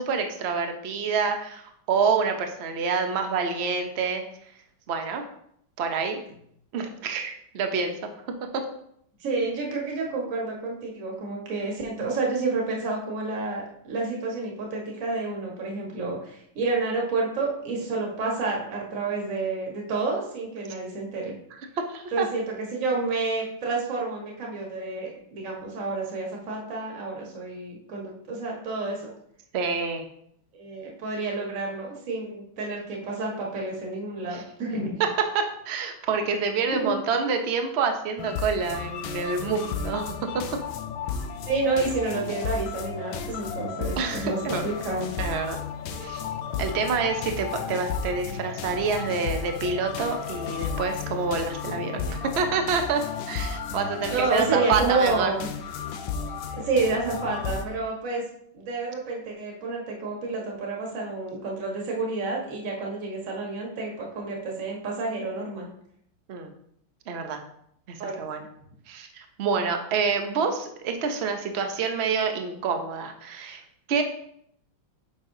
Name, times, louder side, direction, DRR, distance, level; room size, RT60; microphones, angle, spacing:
voice 1, 0.0-4.2 4.9-5.2 5.8-6.2 6.7-7.9 8.5-8.6 21.5-22.3 29.5-30.1 34.3-34.4 35.3-40.4 44.0-44.6 45.2-45.6 46.0-46.2 46.6-55.3 66.3-66.5 67.1-67.4 67.9-68.4 68.9-73.6 73.9-74.0, right 5 dB, 65° right, 5 dB, 0.6 m, -27 dB
voice 2, 9.2-21.3 22.1-29.1 30.5-35.0 36.8-36.9 41.5-45.1 54.1-55.5 56.5-58.2 58.5-65.7 68.0-68.5, right 3 dB, 45° right, -2 dB, 1.7 m, -29 dB
sound 1, 38.2-57.7, left 6 dB, 85° left, 1.4 m, -33 dB
8.5 x 5.6 x 2.7 m, 0.71 s
omnidirectional pair, 2.2 m